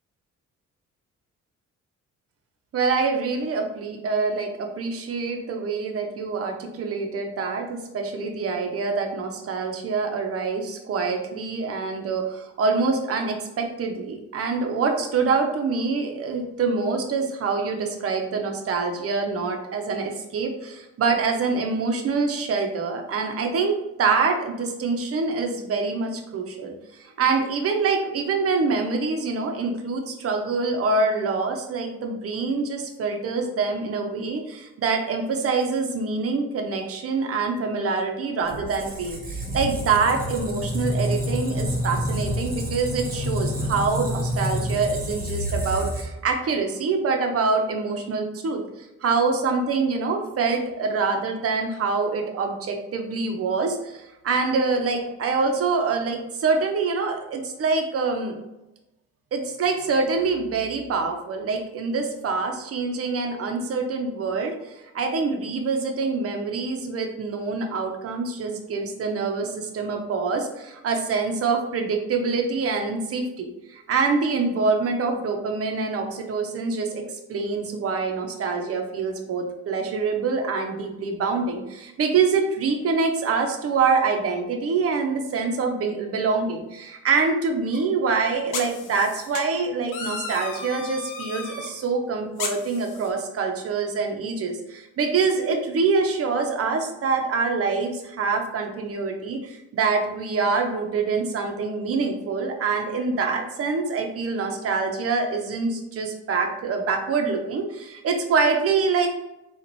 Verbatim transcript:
Well, I really appre- uh, like appreciate the way that you articulated that, especially the idea that nostalgia arrives quietly and uh, almost unexpectedly. And what stood out to me uh, the most is how you describe the nostalgia not as an escape, but as an emotional shelter. And I think that distinction is very much crucial. And even like even when memories you know include struggle or loss, like the brain just filters them in a way that emphasizes meaning, connection and familiarity rather than pain. Like that emotional editing is fascinating because it shows how nostalgia isn't just about accuracy but about emotional truth, how something you know felt rather than how it objectively was. And uh, like I also uh, like certainly you know it's like um it's like certainly very powerful. Like in this fast changing and uncertain world, I think revisiting memories with known outcomes just gives the nervous system a pause, a sense of predictability and safety. And the involvement of dopamine and oxytocin just explains why nostalgia feels both pleasurable and deeply bounding, because it reconnects us to our identity and the sense of be- belonging. And to me, why like that's why like nostalgia just feels so comforting across cultures and ages, because it reassures us that our lives have continuity, that we are rooted in something meaningful. And in that sense I feel nostalgia isn't just back uh, backward looking, it's quietly like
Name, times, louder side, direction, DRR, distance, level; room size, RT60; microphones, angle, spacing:
voice 1, 2.7-58.4 59.3-109.1, right 4 dB, 50° right, 3 dB, 0.7 m, -25 dB
Squeak, 38.5-46.3, equal, 30° right, 1.1 m, -28 dB
sound 1, 87.7-87.8 88.5-89.4 89.9-91.7 92.4-93.1, left 4 dB, 85° left, 0.7 m, -34 dB
4.0 x 2.5 x 3.0 m, 0.93 s
cardioid pair, 90°, 30 cm